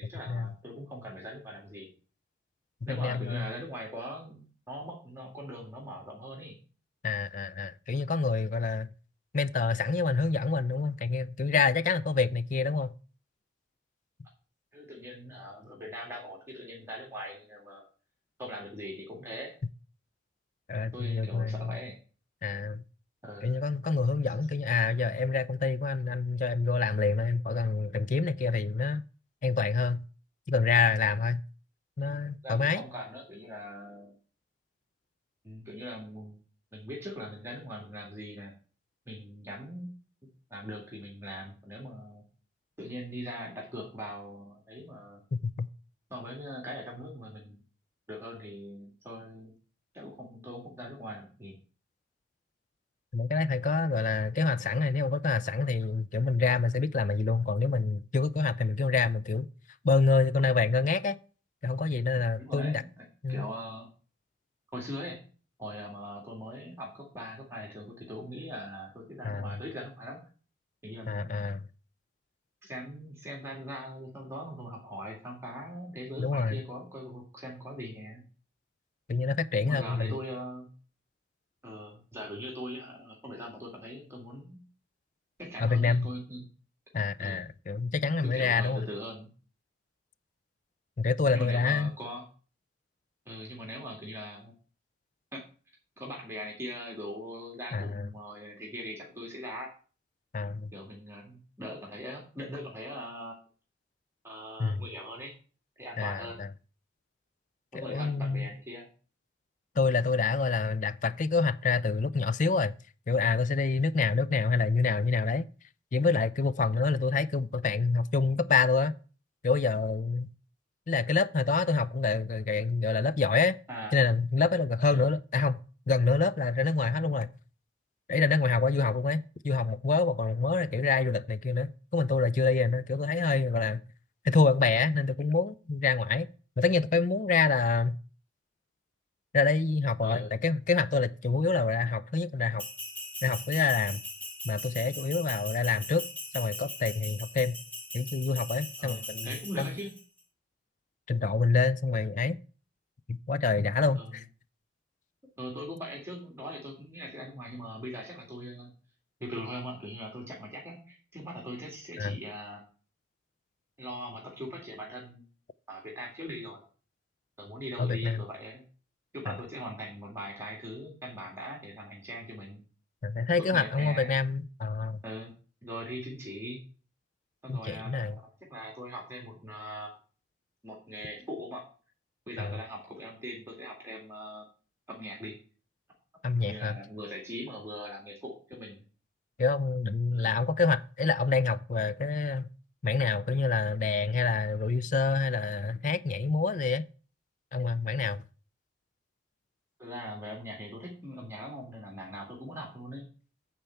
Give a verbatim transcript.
thì chắc là Dạ. tôi cũng không cần phải ra nước ngoài làm gì. Nếu Việt mà kiểu như Nam. là ra nước ngoài có nó mất nó, con đường nó mở rộng hơn ý. À, à, à kiểu như có người gọi là mentor sẵn với mình, hướng dẫn mình đúng không, kiểu, như- kiểu ra là chắc chắn là có việc này kia đúng không? Nếu tự nhiên ở Việt Nam đang ổn, cái tự nhiên ra nước ngoài mà không làm được gì thì cũng thế. Ờ, Tôi được kiểu sợ rồi. vậy. À kiểu Ờ, như có có người hướng dẫn, kiểu như à giờ em ra công ty của anh anh cho em vô làm liền thôi, em khỏi cần tìm kiếm này kia thì nó an toàn hơn, chỉ cần ra là làm thôi, nó ra thoải cũng mái. không cần nữa, kiểu như là ừ, kiểu như là mình biết trước là mình ra nước ngoài mình làm gì nè, mình nhắm làm được thì mình làm. Còn nếu mà tự nhiên đi ra đặt cược vào ấy mà so với cái ở trong nước mà mình được hơn thì tôi chắc cũng không, tôi cũng không ra nước ngoài làm gì. Mấy cái đấy phải có gọi là kế hoạch sẵn này, nếu không có kế hoạch sẵn thì kiểu mình ra mình sẽ biết làm là gì luôn, còn nếu mình chưa có kế hoạch thì mình kêu ra mình kiểu bơ ngơ như con nai vàng ngơ ngác ấy, thì không có gì, nên là Đúng tôi rồi cũng đấy, đặt. Ừ. kiểu ờ, hồi xưa ấy, hồi ờ, mà tôi mới học cấp ba cấp hai trường thì tôi cũng nghĩ là tôi sẽ ra nước ngoài, À, tôi thích ra nước ngoài lắm. Kiểu như là à, mình à xem xem ra ra sau đó xong rồi học hỏi khám phá thế giới đúng ngoài rồi, kia có, có xem có gì nè. kiểu như nó phát triển Nhưng mà hơn giờ thì mình. tôi ờ, ờ, giờ kiểu như tôi hả, không phải sao mà tôi cảm thấy tôi muốn chắc chắn Ở Việt hơn ấy Nam. tôi. À, ờ, à kiểu chắc chắn là cứ mới kiểu ra đúng ờ, từ không? từ hơn. Kiểu tôi là Nhưng mà tôi nếu mà đã. có ừ, nhưng mà nếu mà kiểu như là có bạn bè này kia rủ ra À, cùng rồi thì kia thì chắc tôi sẽ ra. à, Kiểu mình ờ, đỡ cảm thấy đỡ, đỡ cảm thấy ờ, ờ, ừ, nguy hiểm hơn ấy, thì an toàn à, hơn, à. có người Kiểu thân bạn bè này kia. tôi là tôi đã gọi là đặt vạch cái kế hoạch ra từ lúc nhỏ xíu rồi, kiểu à tôi sẽ đi nước nào nước nào hay là như nào như nào đấy. Chỉ với lại cái một phần nữa là tôi thấy cái các bạn học chung cấp ba tôi á, kiểu bây giờ là cái lớp hồi đó tôi học cũng gọi, gọi, gọi, gọi là lớp giỏi á, cho À. nên là lớp ấy là gần hơn Ừ. nữa, à không, gần nửa lớp là ra nước ngoài hết luôn rồi, để ra nước ngoài học qua du học luôn ấy, du học một mớ mà còn một mớ là kiểu ra du lịch này kia nữa, có mình tôi là chưa đi rồi, nên kiểu tôi thấy hơi gọi là hơi thua bạn bè á, nên tôi cũng muốn ra ngoài, mà tất nhiên tôi phải muốn ra là ra đây học rồi, Ừ. tại cái kế hoạch tôi là chủ yếu là ra học, thứ nhất là ra học, ra học với ra làm, mà tôi sẽ chủ yếu vào ra làm trước, xong rồi có tiền thì học thêm, kiểu như du học ấy, xong rồi Ừ. Thế mình cũng được nâng chứ. trình độ mình lên, xong rồi ấy, quá trời đã luôn. Ừ. Ừ, tôi cũng vậy, trước đó thì tôi cũng nghĩ là sẽ ra nước ngoài, nhưng mà bây giờ chắc là tôi ờ, từ từ thôi em ạ, kiểu như là tôi chậm mà chắc á. Trước mắt là tôi sẽ sẽ À, chỉ ờ, lo mà tập trung phát triển bản thân ở Việt Nam trước đi, rồi rồi muốn đi đâu ở thì Việt đi, Nam. kiểu vậy ấy. Trước mắt là À, tôi sẽ hoàn thành một vài cái thứ căn bản đã để làm hành trang cho mình, à, thấy tốt kế hoạch nghiệp ông ở Việt nè. Nam. À, Ừ. Rồi thi chứng chỉ, xong chính rồi chỉ này. ờ, chắc là tôi học thêm một ờ, một nghề phụ mà. Bây giờ tôi À, đang học công nghệ thông tin, tôi sẽ học thêm ờ, âm nhạc đi, âm kiểu nhạc như hả? là vừa giải trí mà vừa làm nghề phụ cho mình. Kiểu ông định là ông có kế hoạch, ý là ông đang học về cái mảng nào, kiểu như là đàn hay là producer hay là hát nhảy múa gì á, ông à, mảng nào? Thực ra là về âm nhạc thì tôi thích âm nhạc lắm không, nên là mảng nào tôi cũng muốn học luôn đấy.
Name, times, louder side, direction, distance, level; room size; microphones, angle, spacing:
voice 1, 0.0-1.9 2.9-6.5 14.7-17.8 18.4-19.6 20.9-22.0 23.2-23.6 24.3-24.4 32.4-34.1 35.4-36.4 36.7-38.5 39.1-39.9 40.5-42.2 42.8-45.2 46.1-47.6 48.1-49.5 49.9-51.6 62.4-63.9 64.7-65.2 65.6-70.2 70.8-71.5 72.6-78.2 79.6-80.7 81.6-84.6 85.4-86.5 87.2-87.4 88.3-89.3 91.3-92.3 93.3-94.5 95.3-95.4 96.0-99.7 100.7-103.4 104.2-105.3 105.8-106.5 107.7-108.9 123.7-123.9 124.9-125.1 140.0-140.4 148.8-150.0 154.0-154.2 155.4-158.7 159.2-162.6 163.8-165.2 165.7-166.6 167.4-168.6 169.1-172.6 173.4-174.1 175.0-175.3 175.6-176.6 177.4-179.9 180.6-181.6 182.3-184.5 184.9-185.4 186.4-188.8 190.1-190.3 199.8-203.1, equal, 15° right, 2.1 m, -41 dB
voice 2, 2.9-3.5 7.0-8.9 9.3-12.9 20.7-21.8 22.4-22.8 23.4-29.0 29.4-30.0 30.5-31.4 32.0-32.8 45.3-45.7 53.1-59.5 59.8-61.2 61.6-62.8 63.2-63.5 69.2-69.6 71.1-71.6 76.2-76.6 79.1-80.2 85.6-86.1 86.9-88.9 91.0-92.0 97.7-98.1 100.3-100.7 104.6-104.8 106.0-106.5 107.7-108.5 109.8-112.7 113.1-115.5 115.9-118.9 119.4-120.3 120.9-123.6 123.9-125.6 125.9-127.3 128.1-133.8 134.2-136.3 136.6-138.0 139.3-142.6 143.2-144.0 144.4-146.0 146.3-147.6 147.9-149.7 151.1-152.4 153.1-154.2 162.0-162.2 167.8-168.2 173.0-175.0 177.5-178.2 182.4-182.6 186.2-186.8 189.4-192.5 192.8-196.8 197.5-198.2, left 4 dB, 45° left, 0.4 m, -27 dB
Bell, 142.6-150.0, left 1 dB, 10° left, 1.5 m, -40 dB
8.8 x 4.4 x 7.0 m
head